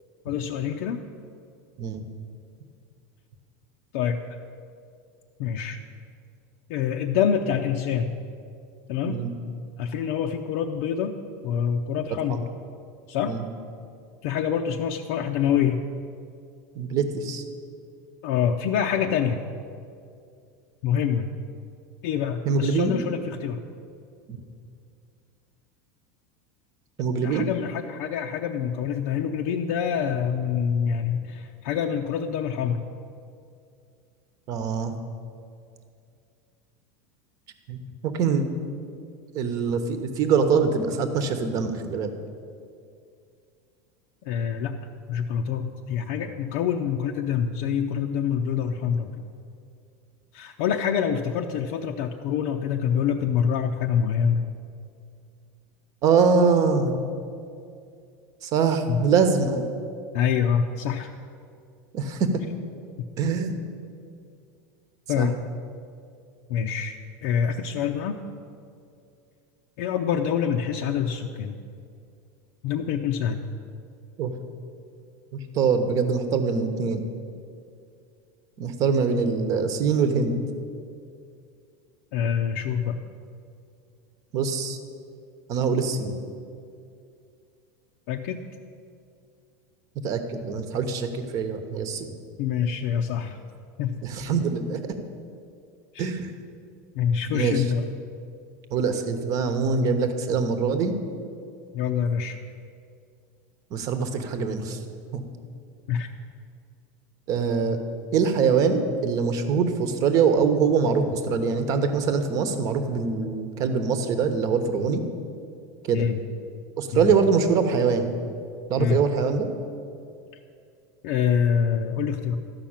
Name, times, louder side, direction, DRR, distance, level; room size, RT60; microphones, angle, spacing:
voice 1, 0.2-1.0 3.9-4.2 5.4-5.8 6.7-8.1 8.9-9.2 9.8-11.1 11.4-12.5 13.1-13.3 14.2-15.8 18.2-19.4 20.8-21.3 22.0-23.6 27.2-32.9 44.2-44.8 45.1-49.2 50.3-54.4 58.9-59.0 60.1-61.1 65.1-65.3 66.5-67.0 67.2-68.2 69.8-71.6 72.6-73.4 82.1-83.0 88.1-88.4 92.4-93.4 93.8-94.0 95.9-96.1 96.9-97.8 101.7-102.4 105.9-106.1 115.9-116.2 116.9-117.1 118.8-119.0 121.0-122.4, left 8 dB, 60° left, 2 dB, 0.6 m, -26 dB
voice 2, 16.7-17.4 22.5-22.9 27.0-27.5 34.5-35.0 37.7-38.5 39.3-42.1 56.0-57.0 58.4-59.6 61.9-62.3 63.2-63.6 65.2-65.3 74.2-74.3 75.3-77.0 78.6-80.4 84.3-84.8 85.5-86.1 90.0-92.1 94.0-94.8 96.0-96.3 97.3-97.6 98.7-100.9 103.7-104.8 105.1-105.2 107.3-107.8 108.1-115.0 115.8-116.1 116.8-118.1 118.7-119.5, right 5 dB, 40° right, 8 dB, 1.1 m, -23 dB
12.5 x 5.8 x 8.8 m, 2.4 s
supercardioid pair, 155°, 9 cm